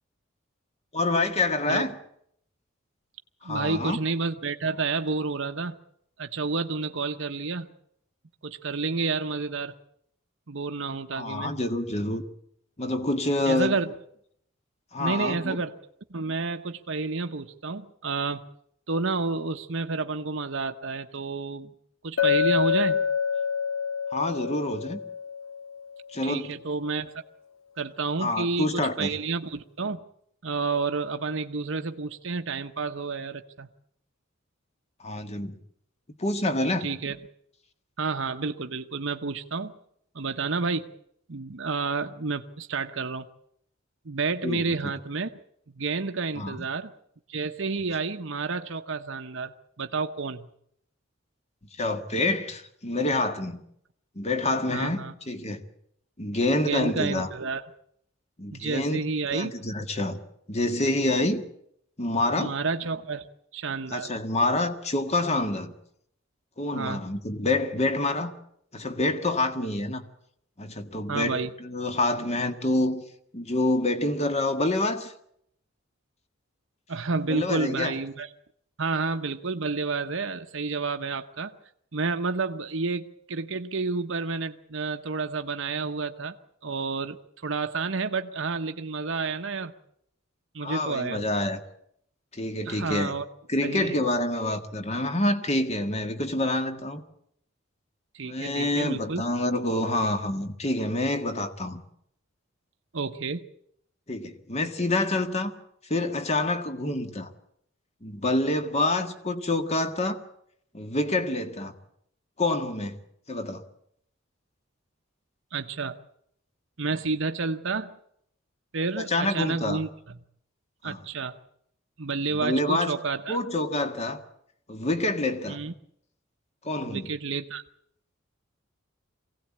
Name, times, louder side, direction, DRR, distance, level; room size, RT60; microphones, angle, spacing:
voice 1, 0.9-1.9 3.4-4.0 11.1-12.2 12.8-13.8 14.9-15.6 24.1-25.0 26.1-26.6 28.2-29.1 35.0-35.6 36.2-36.9 44.4-44.8 46.4-46.6 51.8-53.6 54.2-55.6 56.2-57.3 58.4-59.0 59.3-60.2 60.5-61.4 62.0-62.5 63.9-65.7 66.6-68.3 68.7-70.0 70.6-73.0 73.3-75.1 77.3-78.0 90.6-91.6 92.3-93.1 93.5-97.0 98.2-101.8 104.1-105.5 105.9-107.3 108.0-110.2 110.7-111.7 112.4-113.0 113.3-113.6 119.0-119.8 120.8-121.0 122.3-122.9 123.3-124.2 124.7-125.6 126.6-127.1, left 2 dB, 35° left, 8 dB, 1.8 m, -27 dB
voice 2, 3.4-5.7 6.2-7.7 8.4-9.8 10.5-11.5 13.4-13.9 15.0-15.7 16.1-18.4 18.9-21.7 22.0-23.0 26.2-27.2 27.8-30.0 30.4-33.7 36.8-37.2 38.0-39.7 40.1-40.9 41.3-43.3 44.0-45.3 45.7-46.9 47.3-50.5 54.7-55.1 56.6-57.6 58.5-59.5 62.4-63.3 63.5-64.1 66.7-67.0 71.1-71.5 76.9-78.3 78.8-81.5 81.9-86.4 86.6-89.7 90.5-91.2 92.6-93.3 93.6-94.0 98.1-99.2 102.9-103.5 115.5-116.0 116.8-118.0 118.7-120.2 120.8-121.4 122.0-123.4 125.5-125.7 126.8-127.6, right 4 dB, 65° right, 7 dB, 1.0 m, -30 dB
Chink clink, 22.2-26.2, left 7 dB, 85° left, 1.1 m, -27 dB
23.5 x 17.0 x 8.7 m, 0.72 s
head